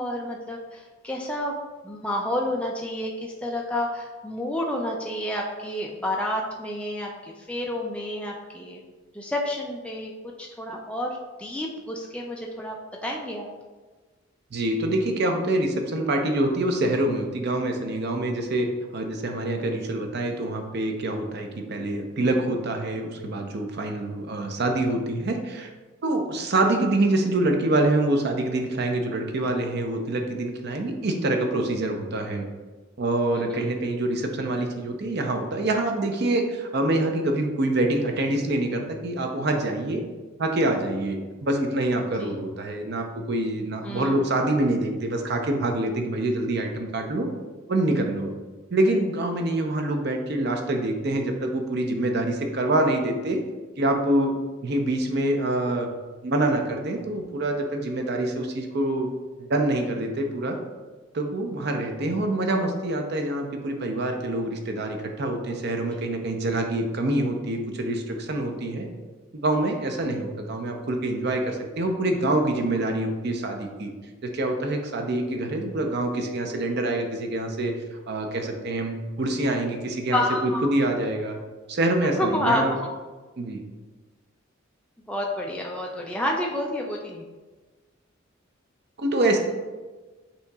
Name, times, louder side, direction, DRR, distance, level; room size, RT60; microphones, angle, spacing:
voice 1, 0.0-1.5 1.8-8.8 9.1-10.1 10.4-12.8 13.0-13.5 33.3-33.7 42.2-42.3 43.8-44.2 80.1-80.7 82.2-82.8 85.1-87.2, left 1 dB, 5° left, -1 dB, 0.3 m, -29 dB
voice 2, 14.5-18.7 18.9-25.7 26.0-32.5 33.0-40.0 40.4-47.3 47.7-48.3 48.7-53.4 53.8-54.4 54.6-55.9 56.2-59.1 59.5-60.6 61.1-68.9 69.3-73.9 74.2-81.4 81.7-82.8 83.4-83.6 89.0-89.4, right 1 dB, 55° right, 4 dB, 0.6 m, -26 dB
8.0 x 2.8 x 2.3 m, 1.3 s
head